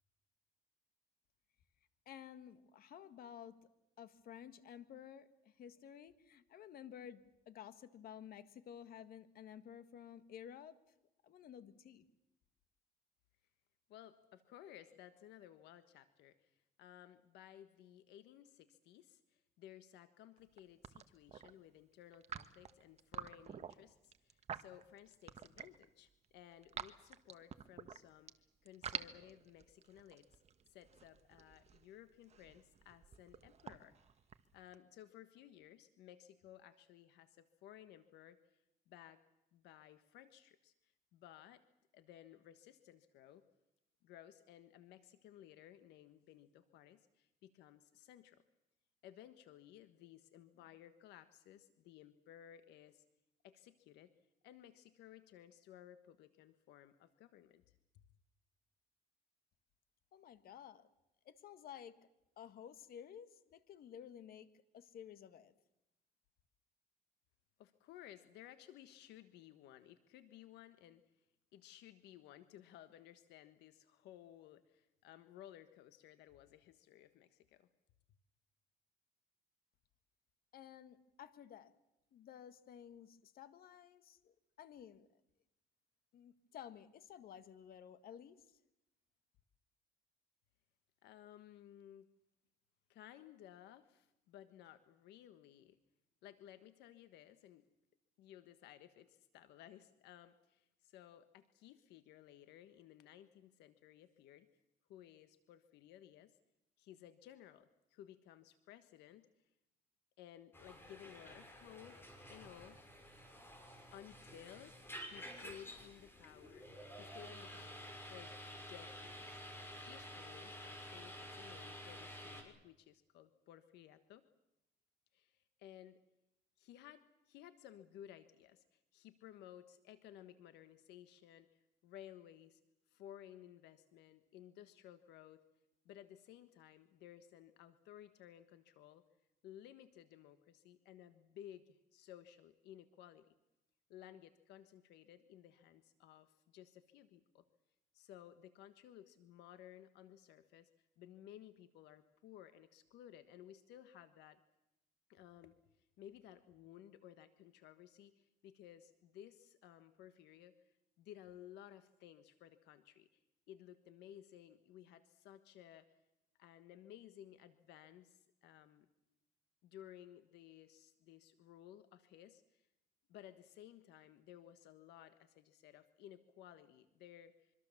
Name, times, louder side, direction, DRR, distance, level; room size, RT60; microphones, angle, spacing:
voice 1, 2.1-3.6 4.0-10.8 11.2-12.0 60.1-60.9 61.3-62.0 62.4-65.5 80.5-81.7 82.1-85.1 86.1-88.5, left 9 dB, 60° left, 12 dB, 1.8 m, -54 dB
voice 2, 13.9-28.3 28.6-30.3 30.7-33.9 34.5-39.2 39.5-41.6 41.9-43.4 44.0-48.4 49.0-53.0 53.4-54.1 54.4-57.8 67.6-71.0 71.5-77.7 91.0-92.1 92.9-95.8 96.2-97.7 98.2-104.5 104.9-106.3 106.8-109.3 110.2-112.0 112.3-112.9 113.9-124.2 125.1-126.0 126.6-132.6 132.9-135.4 135.8-139.0 139.4-143.3 143.9-147.4 147.9-150.7 151.0-154.4 155.1-155.6 156.0-163.2 163.5-165.9 166.4-168.9 169.6-172.7 173.1-177.5, left 11 dB, 85° left, 11 dB, 1.4 m, -58 dB
sound 1, 20.4-20.6 20.8-21.5 22.1-25.8 26.2-28.3 28.7-34.7, right 7 dB, 40° right, 1.5 m, -49 dB
sound 2, 110.5-122.4, equal, 15° left, 6.0 m, -51 dB
25.5 x 24.5 x 7.3 m, 0.87 s
cardioid pair, 110°, 17 cm